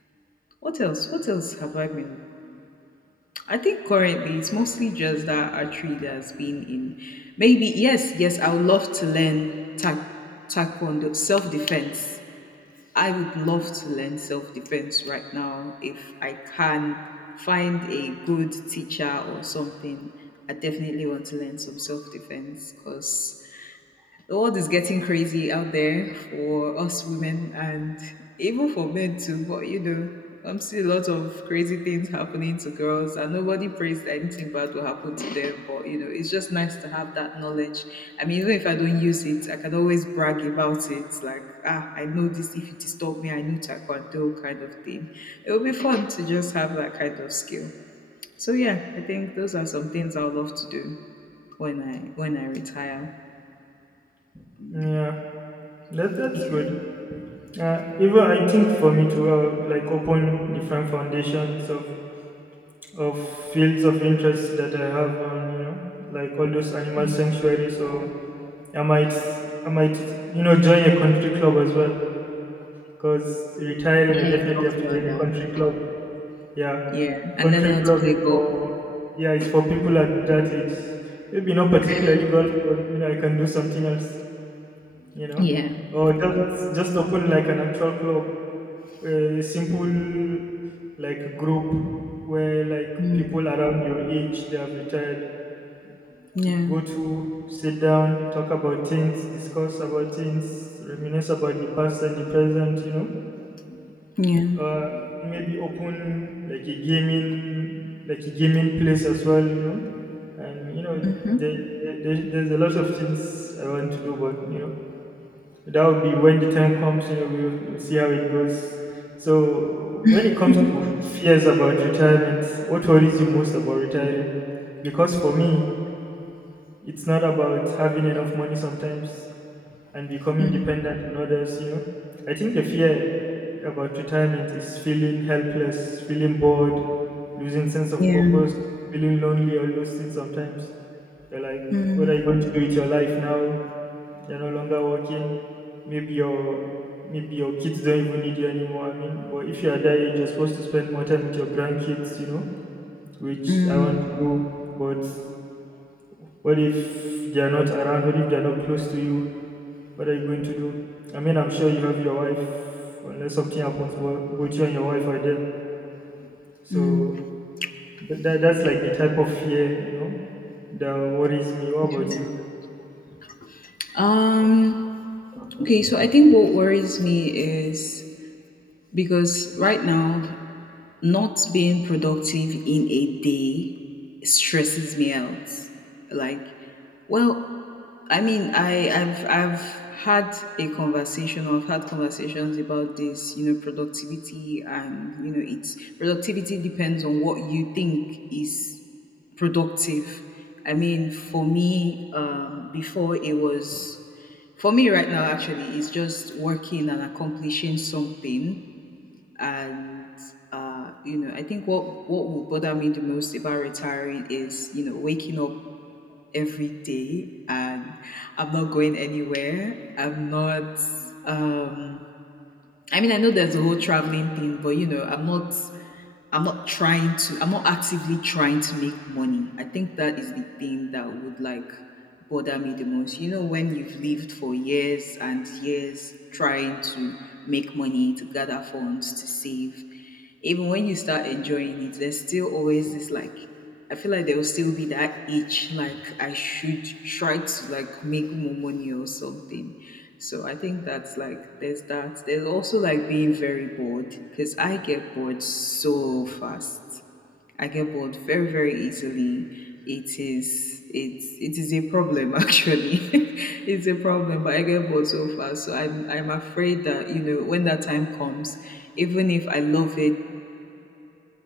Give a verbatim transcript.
What else? What else have I been? I think currently it's mostly just that archery that's been in. Maybe yes, yes. I would love to learn ta- taekwondo, self defense. I would love to learn self defense right now. If I can find a good teacher or something, I definitely want to learn some self defense because the world is getting crazy out there for us women and even for men too. But you know, I'm seeing a lot of crazy things happening to girls, and nobody prays that anything bad will happen to them. But you know, it's just nice to have that knowledge. I mean, even if I don't use it, I can always brag about it. Like, ah, I know this. If you disturb me, I know taekwondo kind of thing. It will be fun to just have that kind of skill. So yeah, I think those are some things I would love to do when I when I retire. Yeah, that, that's good. Uh, even I think for me to uh, like open different foundations of of fields of interest that I have on, you know, like all those animal sanctuaries. So I might, I might, you know, join a country club as well. Because retiring, I Yeah, I definitely love have to join a country that. club. Yeah, Yeah, and learn country how to club play is golf. for, yeah, it's for people at that age. Maybe not particularly golf, but you know, I can do something else. You know, Yeah, or just just open like an actual club, a simple like group where like people around your age they have retired yeah, go to sit down, talk about things, discuss about things, reminisce about the past and the present. You know, yeah, uh, maybe open like a gaming like a gaming place as well. You know, and you know there, there, there's a lot of things I want to do, but you know that would be when the time comes. You know, we'll, we'll see how it goes. So when it comes to fears about retirement, what worries you most about retiring? Because for me, it's not about having enough money sometimes and becoming dependent on others. You know, I think the fear about retirement is feeling helpless, feeling bored, losing sense of yeah, purpose, feeling lonely, all those things sometimes. You're like, what are you going to do with your life now? You're no longer working. Maybe your maybe your kids don't even need you anymore. I mean, but if you're at that age, you're supposed to spend more time with your grandkids, you know, which I want to do. But what if they're not around? What if they're not close to you? What are you going to do? I mean, I'm sure you have your wife, unless something happens, but both you and your wife are there. So th- that, that's like the type of fear, you know, that worries me. What about you? Um, okay, so I think what worries me is because right now, not being productive in a day stresses me out. Like, well, I mean, I, I've I've had a conversation, or I've had conversations about this, you know, productivity, and you know, it's productivity depends on what you think is productive. I mean, for me, um, before it was for me right now actually it's just working and accomplishing something. And uh, you know, I think what what will bother me the most about retiring is, you know, waking up every day and I'm not going anywhere. I'm not um I mean, I know there's a whole traveling thing, but you know, I'm not I'm not trying to I'm not actively trying to make money. I think that is the thing that would like bother me the most. You know, when you've lived for years and years trying to make money, to gather funds, to save, even when you start enjoying it, there's still always this like I feel like there will still be that itch like I should try to like make more money or something. So I think that's like there's that. There's also like being very bored because I get bored so fast. I get bored very, very easily. It is it's it is a problem actually. It's a problem, but I get bored so fast. So I'm I'm afraid that, you know, when that time comes, even if I love it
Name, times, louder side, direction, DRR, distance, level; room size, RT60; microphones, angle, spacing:
voice 1, 0.6-2.2 3.5-10.0 10.5-12.1 12.9-17.0 17.4-20.1 20.5-23.8 24.3-28.1 28.4-30.2 30.4-47.7 48.4-50.9 51.6-53.1 54.6-55.0 56.4-56.8 67.0-67.2 74.1-75.2 75.5-75.6 76.9-78.4 79.4-79.5 81.8-82.2 85.4-85.8 86.3-86.4 93.0-93.4 96.3-96.8 101.0-101.1 103.7-103.8 104.2-105.1 111.0-111.4 112.2-112.3 120.0-120.7 130.4-130.7 138.0-138.5 141.7-142.2 144.2-144.3 153.5-154.3 166.7-167.2 167.6-167.7 171.9-172.3 173.2-174.8 175.6-178.0 178.9-180.4 181.0-183.7 184.2-185.6 186.1-186.4 187.1-187.4 188.1-198.0 198.3-198.8 199.4-200.2 200.6-204.0 204.6-208.6 209.4-210.1 210.5-215.5 216.3-220.7 221.0-222.0 222.9-226.0 226.3-231.8 232.3-243.5 243.9-256.7 257.6-270.1, left 2 dB, 45° left, 7 dB, 0.7 m, -25 dB
voice 2, 54.7-55.1 55.9-56.7 57.2-57.3 57.5-61.8 62.9-65.8 66.1-68.1 68.7-69.4 69.6-71.9 73.0-75.8 76.6-76.8 77.4-78.7 79.2-80.9 81.3-84.1 85.1-85.4 85.9-86.3 86.7-88.3 89.0-90.4 91.0-91.8 92.2-92.9 93.1-95.2 96.7-97.2 97.5-100.5 100.8-103.1 104.6-104.9 105.2-109.8 110.4-111.1 111.4-114.7 115.7-118.7 119.2-120.8 121.1-124.3 124.8-125.6 126.8-129.2 129.9-131.8 132.3-133.1 133.6-136.8 137.4-138.5 138.9-140.6 141.3-141.6 141.9-143.6 144.3-145.3 145.9-146.6 147.0-152.4 153.2-154.4 154.7-155.1 156.4-159.2 160.0-160.7 161.1-162.4 163.0-165.4 166.7-167.1 168.1-170.2 170.7-172.3 175.3-175.7, equal, 10° right, -3 dB, 3.2 m, -22 dB
25.5 x 23.0 x 2.3 m, 2.9 s
wide cardioid pair, 45°, 21 cm